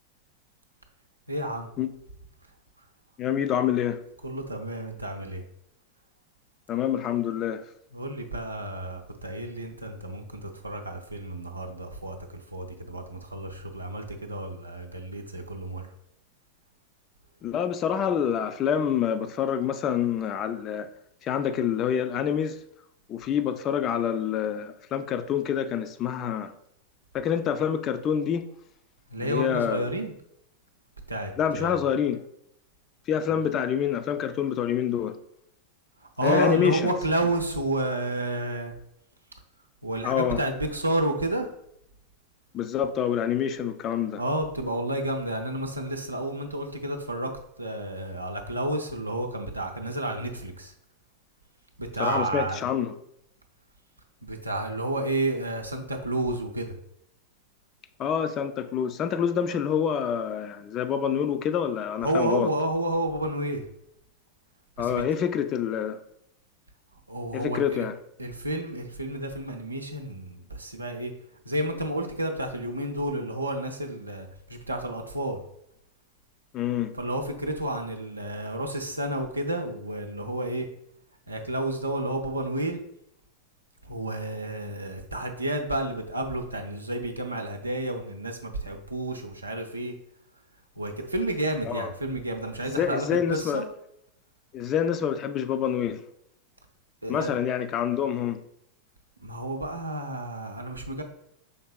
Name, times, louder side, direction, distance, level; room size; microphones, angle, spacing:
voice 1, 1.3-1.7 4.2-5.4 7.9-12.2 12.5-15.9 29.1-30.1 31.1-31.8 36.2-38.7 39.8-41.5 44.2-47.3 47.6-50.7 51.8-52.6 54.2-56.7 62.0-63.6 64.8-65.0 67.1-67.9 68.2-71.1 71.4-75.4 77.0-80.7 81.3-82.8 83.9-89.9 90.8-93.7 97.0-97.4 99.2-101.0, right 1 dB, 80° right, 0.5 m, -30 dB
voice 2, 3.2-4.0 6.7-7.6 17.4-20.9 21.2-22.6 23.1-26.5 27.1-28.5 29.2-29.9 31.4-32.2 33.1-35.2 36.2-36.9 40.0-40.4 42.5-44.2 52.0-53.0 58.0-62.5 64.8-66.0 67.3-68.0 76.5-76.9 91.7-91.9 92.7-93.6 94.5-96.0 97.1-98.4, left 8 dB, 30° left, 0.3 m, -27 dB
5.3 x 3.4 x 2.2 m
figure-of-eight pair, 90°, 0 cm